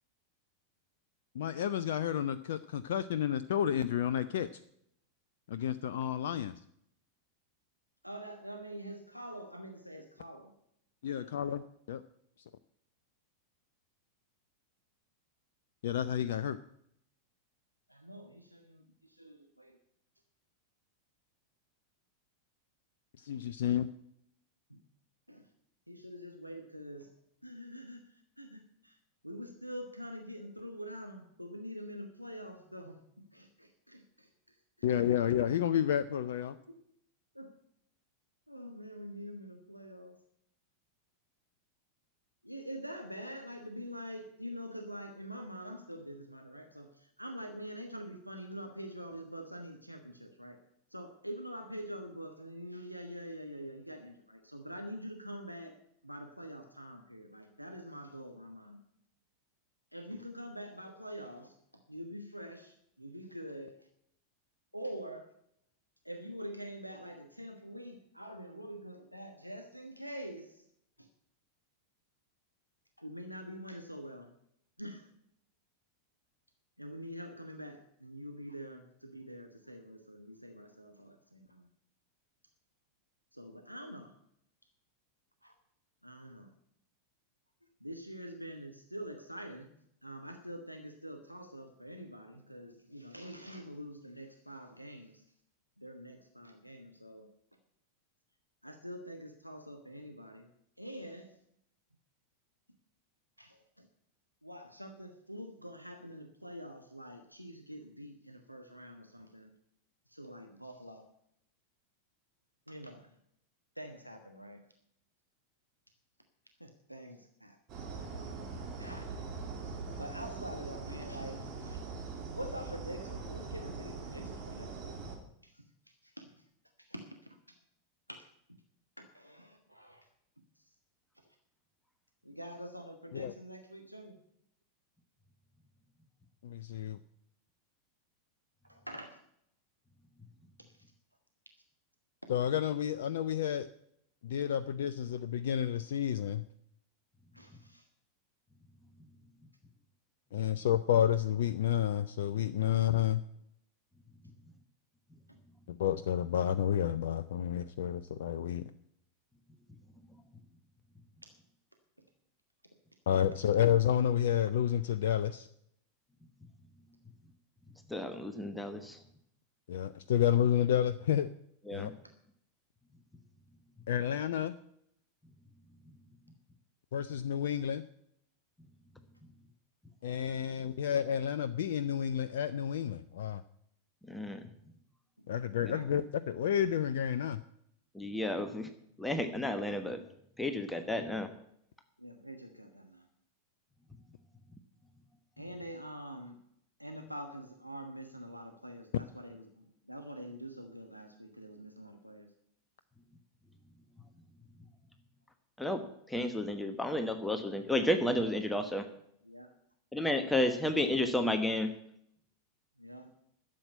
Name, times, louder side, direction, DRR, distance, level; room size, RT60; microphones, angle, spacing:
voice 1, 1.3-4.5 5.5-6.5 11.0-11.6 11.9-12.0 15.8-16.6 23.2-23.9 34.8-36.5 133.1-133.3 136.4-137.0 142.3-143.7 144.2-146.4 150.3-153.2 155.7-158.6 163.1-165.5 169.7-171.3 171.7-171.9 173.9-174.5 176.9-177.8 180.0-183.4 185.3-187.4, left 10 dB, 60° left, 12 dB, 0.5 m, -30 dB
voice 2, 8.0-10.5 11.1-11.6 17.9-18.8 19.2-19.8 24.7-24.8 25.3-25.5 25.9-27.1 27.4-28.0 28.4-28.9 29.2-33.0 33.3-34.3 37.3-37.5 38.5-40.1 42.4-50.6 50.9-55.8 56.0-58.8 59.9-61.5 61.9-63.8 64.7-65.3 66.0-70.6 71.0-71.1 73.0-74.3 74.8-75.1 76.8-81.7 83.3-84.1 85.4-85.5 86.0-86.5 87.8-89.7 90.0-95.2 95.8-97.3 98.6-100.5 100.8-101.3 103.4-103.9 104.4-109.5 110.1-111.1 112.7-113.1 113.8-114.6 116.6-117.6 118.8-119.1 120.0-121.8 122.3-125.0 125.4-125.5 126.2-126.3 126.9-127.2 128.1-128.3 129.0-130.0 132.2-134.2 138.7-139.2 142.2-142.3 147.3-147.8 180.4-180.9 185.7-185.8 192.0-193.0 195.4-196.4 196.8-202.3 209.2-209.5 212.8-213.1, equal, 90° right, 4 dB, 1.2 m, -45 dB
sound 1, 117.7-125.2, right 4 dB, 35° right, 2.9 m, -42 dB
voice 3, 167.9-169.0 171.7-171.9 184.0-184.4 185.7-185.8 187.9-188.7 189.0-190.0 190.4-191.3 205.6-208.9 209.9-211.7, left 1 dB, 5° left, 7 dB, 1.2 m, -32 dB
12.0 x 7.6 x 8.6 m, 0.71 s
figure-of-eight pair, 90°, 0 cm